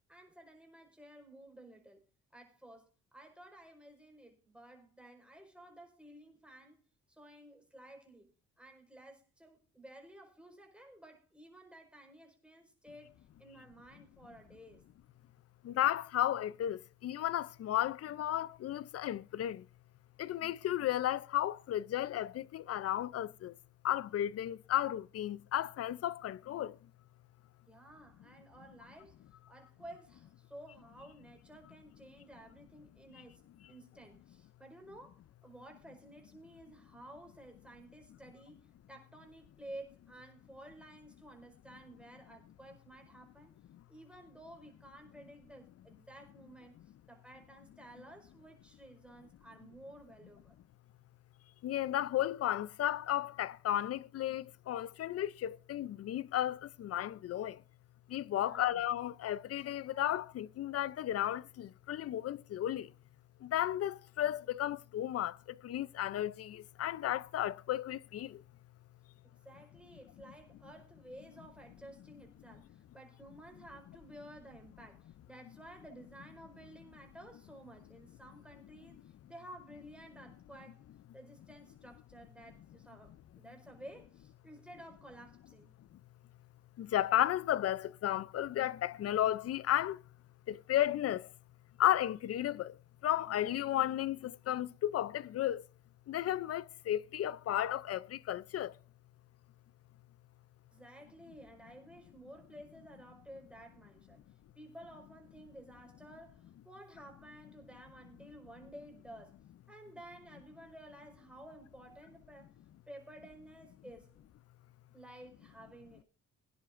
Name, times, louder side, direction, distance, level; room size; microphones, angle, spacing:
voice 1, 0.1-2.0 2.3-6.8 7.1-8.3 8.6-14.8 27.7-29.2 29.5-43.5 43.9-46.8 47.1-50.5 58.4-58.7 69.2-80.8 81.1-85.7 100.7-104.2 104.5-109.4 109.7-112.6 112.9-114.2 114.9-116.0, right 1 dB, 5° right, 4.8 m, -53 dB
voice 2, 15.6-19.6 20.2-23.5 23.8-26.7 51.6-57.6 58.1-62.9 63.4-65.3 65.6-68.3 86.8-90.0 90.5-91.2 91.8-92.7 93.0-95.6 96.1-98.7, left 12 dB, 55° left, 0.5 m, -33 dB
23.0 x 10.5 x 2.6 m
cardioid pair, 90°, 30 cm